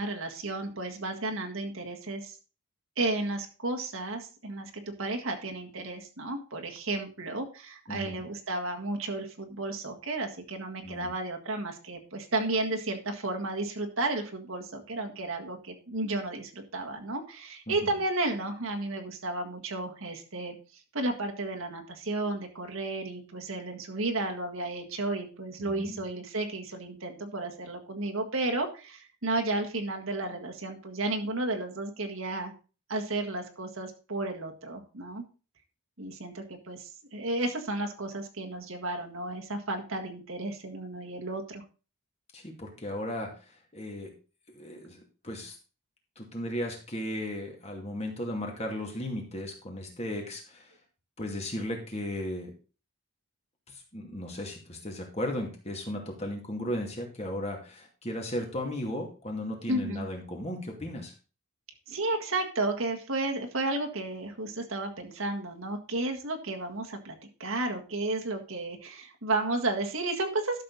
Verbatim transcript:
relación, pues vas ganando intereses en las cosas en las que tu pareja tiene interés, ¿no? Por ejemplo, a él le Ujú, gustaba mucho el fútbol, soccer, así que no me ujú, quedaba de otra más que, pues, también de cierta forma disfrutar el fútbol, soccer, aunque era algo que yo no disfrutaba, ¿no? Y ujú, también él, ¿no? A mí me gustaba mucho, este, pues, la parte de la natación, de correr y, pues, él en su vida lo había hecho y, pues, lo ujú, hizo y sé que hizo el intento por hacerlo conmigo, pero no, ya al final de la relación, pues, ya ninguno de los dos quería hacer las cosas por el otro, ¿no? Y siento que, pues, e esas son las cosas que nos llevaron, ¿no? Esa falta de interés en uno y el otro. sí, porque ahora, eh, es pues, tú tendrías que, al momento de marcar los límites con este ex, pues, decirle que, pues, no sé si tú estés de acuerdo en que es una total incongruencia que ahora quiera ser tu amigo cuando no tienen Ujú. nada en común, ¿qué opinas? Sí, exacto, que fue fue algo que justo estaba pensando, ¿no? ¿Qué es lo que vamos a platicar o qué es lo que vamos a decir? Y son cosas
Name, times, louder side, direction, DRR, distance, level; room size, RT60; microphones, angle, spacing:
voice 1, 0.0-2.4 3.0-20.6 20.9-32.5 32.9-35.2 36.0-41.6 59.7-60.1 61.9-67.2 67.4-70.6, right 2 dB, 65° right, 3 dB, 1.7 m, -33 dB
voice 2, 7.9-8.2 10.8-11.1 17.7-17.9 25.7-26.0 42.3-44.1 44.5-45.6 46.2-50.7 51.2-52.5 53.7-61.1, left 1 dB, 30° left, 1 dB, 2.5 m, -36 dB
12.5 x 6.7 x 4.1 m, 0.35 s
head